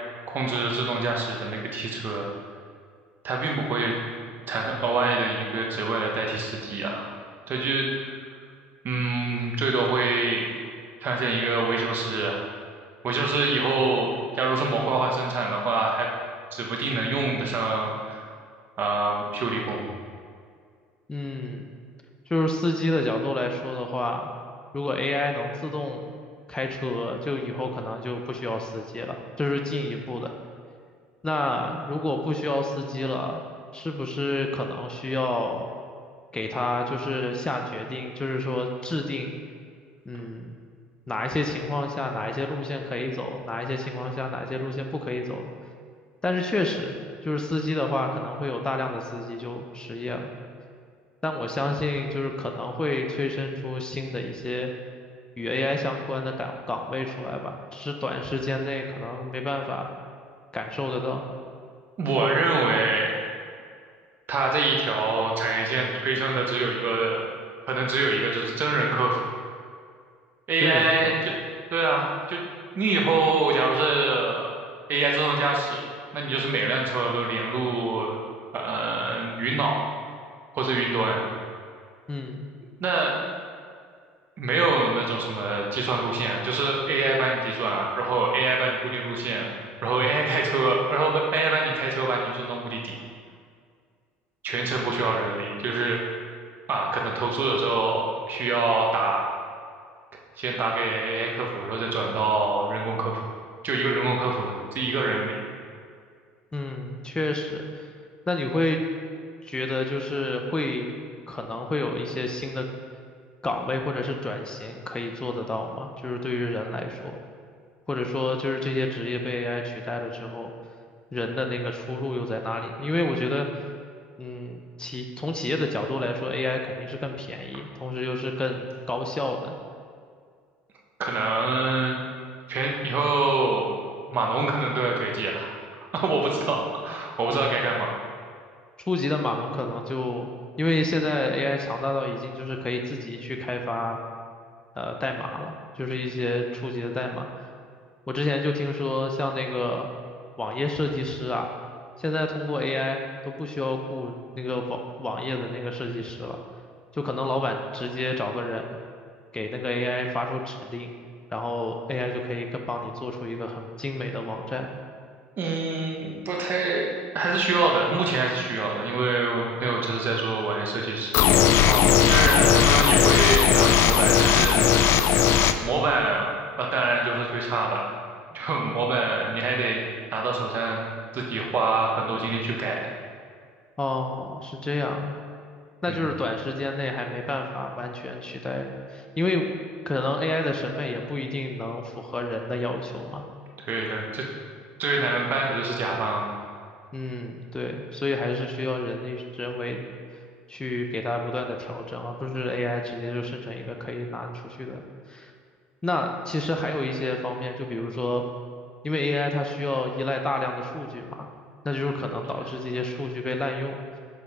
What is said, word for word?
控制自动驾驶的那个提车，它并不会产生额外的一个职位来代替司机啊，它就嗯最多会上线一个维修师，维修师以后假如是模块化生产的话，还指不定能用得上啊修理工。嗯，就是司机的角度来说的话，如果 A I 能自动开车，就以后可能就不需要司机了，这是进一步的。那如果不需要司机了，是不是可能需要给他就是下决定，就是说制定，嗯，哪一些情况下哪一些路线可以走，哪一些情况下哪一些路线不可以走？但是确实，就是司机的话，可能会有大量的司机就失业了。但我相信，就是可能会催生出新的一些与 A I 相关的岗岗位出来吧，只是短时间内可能没办法感受得到。我认为，它这一条产业线推升的只有一个，可能只有一个就是真人客服。A I 就对啊，就你以后假如是 A I 自动驾驶，那你就是每辆车都连入呃云脑。或者云端，嗯，那没有那种什么计算路线，就是 A I 帮你计算，然后 A I 帮你固定路线，然后 A I 开车，然后 A I 帮你开车把你送到目的地，全程不需要人力，就是啊，可能投诉的时候需要打，先打给 A I 客服，然后再转到人工客服，就一个人工客服，这一个人力。嗯，确实，那你会觉得就是会可能会有一些新的岗位或者是转型可以做得到吗？就是对于人来说，或者说就是这些职业被 A I 取代了之后，人的那个出路又在哪里？因为我觉得，嗯，企从企业的角度来说 ，A I 肯定是更便宜，同时又是更高效的。可能全以后码农可能都要推荐了，我不知道，我不知道该干嘛。初级的码农可能就因为现在 A I 强大到已经就是可以自己去开发呃代码了，就是一些初级的代码。我之前就听说像那个网页设计师啊，现在通过 A I 都不需要雇那个网网页的那个设计师了，就可能老板直接找个人给那个 A I 发出指令，然后 A I 就可以帮你做出一个很精美的网站。嗯，不太，还是需要的，目前还是需要的，因为我朋友只是在做网页设计师。你会模板，那当然就是最差的，就模板你还得拿到手上自己花很多精力去改。哦，是这样，那就是短时间内还没办法完全取代，因为可能 A I 的审美也不一定能符合人的要求嘛。对的，这。最难的办的就是甲方。嗯，对，所以还是需要人力人为去给它不断的调整，而不是 A I 直接就生成一个可以拿出去的。那其实还有一些方面，就比如说，因为 A I 它需要依赖大量的数据嘛，那就是可能导致这些数据被滥用。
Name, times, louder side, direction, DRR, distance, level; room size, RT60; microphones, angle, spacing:
voice 1, 0.3-2.3 3.2-3.9 4.5-7.1 7.5-8.1 8.8-10.4 11.0-12.4 13.0-16.1 16.5-18.3 18.8-19.9 62.0-63.1 64.3-67.3 67.7-69.2 70.5-71.3 71.7-72.4 72.7-74.5 74.9-75.8 76.1-78.2 78.5-79.8 80.5-81.3 82.8-83.1 84.4-89.5 89.8-92.9 94.4-96.0 96.7-99.2 100.4-103.2 103.6-105.4 131.0-132.0 132.5-133.7 134.1-135.5 135.9-137.9 165.4-166.9 167.1-171.1 172.0-174.7 175.6-176.3 176.6-177.9 178.3-179.8 180.1-180.9 181.1-182.9 185.9-186.0 193.6-194.2 194.8-196.3, right 3 dB, 45° right, 0 dB, 1.3 m, -25 dB
voice 2, 21.1-21.7 22.3-24.3 24.7-26.0 26.5-30.3 31.2-33.4 33.7-35.7 36.3-39.3 40.1-40.5 41.1-45.5 46.2-46.9 47.2-50.3 51.2-54.7 55.4-59.9 60.5-61.2 70.6-71.4 82.1-82.5 106.5-107.9 108.3-108.8 109.4-110.9 111.3-112.7 113.4-117.2 117.9-120.5 121.1-123.5 124.2-129.5 137.3-137.5 138.9-140.3 140.6-144.0 144.8-147.5 148.1-149.9 150.4-151.5 152.0-156.4 156.9-158.6 159.3-160.9 161.3-164.8 171.7-171.9 183.8-185.1 185.8-189.5 189.9-193.2 196.9-199.8 200.5-205.3 205.8-208.2 208.8-211.3 211.6-214.0, left 2 dB, 20° left, 3 dB, 0.8 m, -29 dB
sound 1, 171.1-175.5, left 9 dB, 60° left, 0.4 m, -18 dB
6.6 x 6.6 x 3.7 m, 2.1 s
hypercardioid pair, 75°, 5 cm